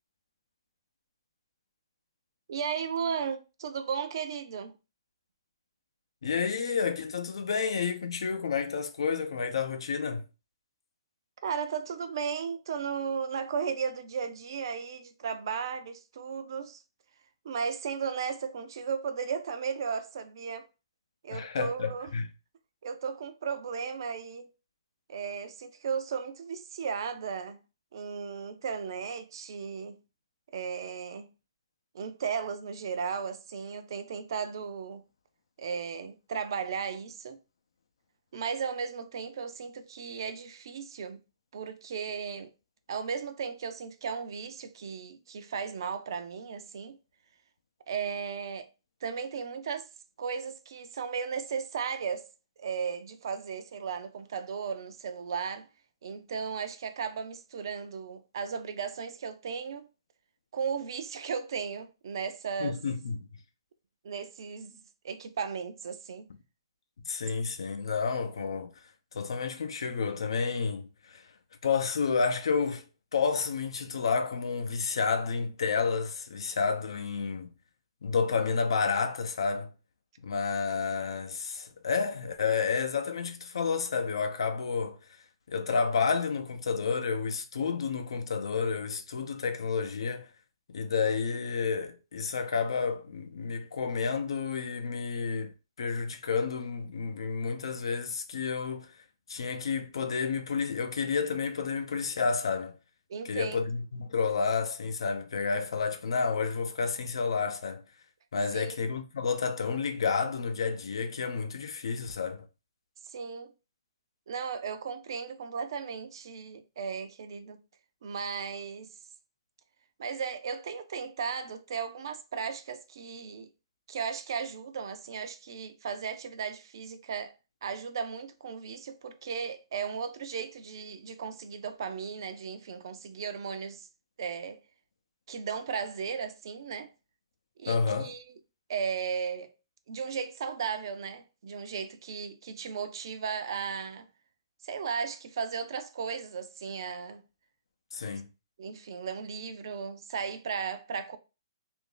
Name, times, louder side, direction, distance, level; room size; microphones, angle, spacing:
voice 1, 2.5-4.7 11.4-16.8 17.4-20.7 21.2-22.1 22.8-24.5 25.1-27.6 27.9-30.0 30.5-31.3 31.9-35.0 35.6-37.4 38.3-41.2 41.5-42.5 42.9-47.0 47.9-48.7 49.0-49.9 50.2-52.3 52.6-55.7 56.0-59.9 60.5-62.8 64.0-66.3 103.1-103.6 108.5-108.8 113.0-113.5 114.3-117.6 118.0-118.9 120.0-123.5 123.9-127.3 127.6-133.8 134.2-134.6 135.3-136.9 137.6-138.2 138.7-139.5 139.9-144.1 144.6-147.2 148.6-151.2, right 6 dB, 55° right, 0.4 m, -35 dB
voice 2, 6.2-10.2 21.3-22.3 62.6-63.2 67.1-68.7 69.1-71.2 71.6-72.8 73.1-77.5 78.0-79.7 80.2-85.0 85.5-90.3 90.7-98.9 99.3-102.7 103.2-107.8 108.3-112.5 137.7-138.1 147.9-148.3, left 5 dB, 70° left, 0.6 m, -30 dB
2.9 x 2.6 x 3.7 m
hypercardioid pair, 165°, 3 cm